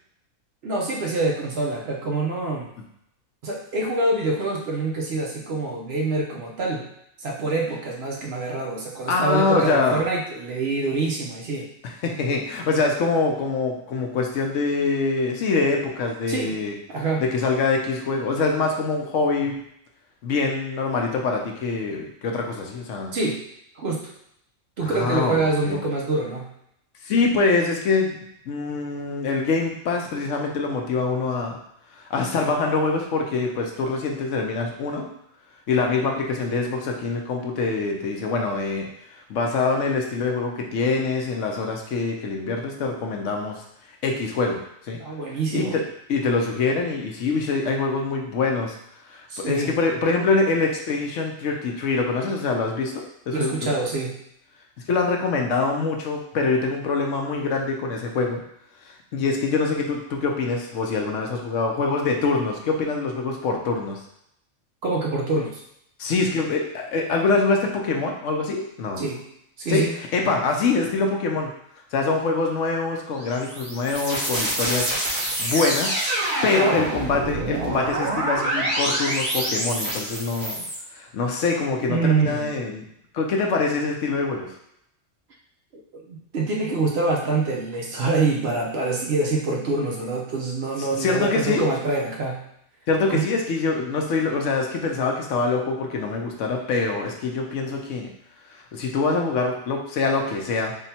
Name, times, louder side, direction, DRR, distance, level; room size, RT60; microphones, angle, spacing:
voice 1, 0.6-2.7 3.4-6.9 7.2-11.7 16.3-16.6 16.9-17.2 23.1-23.4 23.8-24.1 24.8-26.5 45.0-45.8 49.3-49.8 53.3-54.2 64.8-65.6 69.0-69.2 69.6-69.9 76.5-76.8 81.8-82.5 85.9-92.5 93.1-93.3, right 3 dB, 60° right, -1 dB, 0.8 m, -25 dB
voice 2, 9.1-10.0 12.0-16.8 17.2-19.6 20.2-23.1 24.8-25.8 27.0-28.2 28.5-31.6 32.0-35.1 35.7-43.6 44.0-44.6 44.9-45.0 45.5-45.8 46.1-48.8 49.1-53.7 54.9-58.4 59.1-64.0 66.0-69.0 69.7-69.8 70.1-71.5 71.9-74.9 75.4-76.0 76.4-80.6 80.9-82.8 83.1-84.5 90.8-91.7 92.9-98.1 98.5-100.7, left 4 dB, 75° left, 1 dB, 1.0 m, -24 dB
sound 1, 73.1-80.8, right 1 dB, 40° right, 1.1 m, -26 dB
3.6 x 2.2 x 4.1 m, 0.75 s
omnidirectional pair, 1.3 m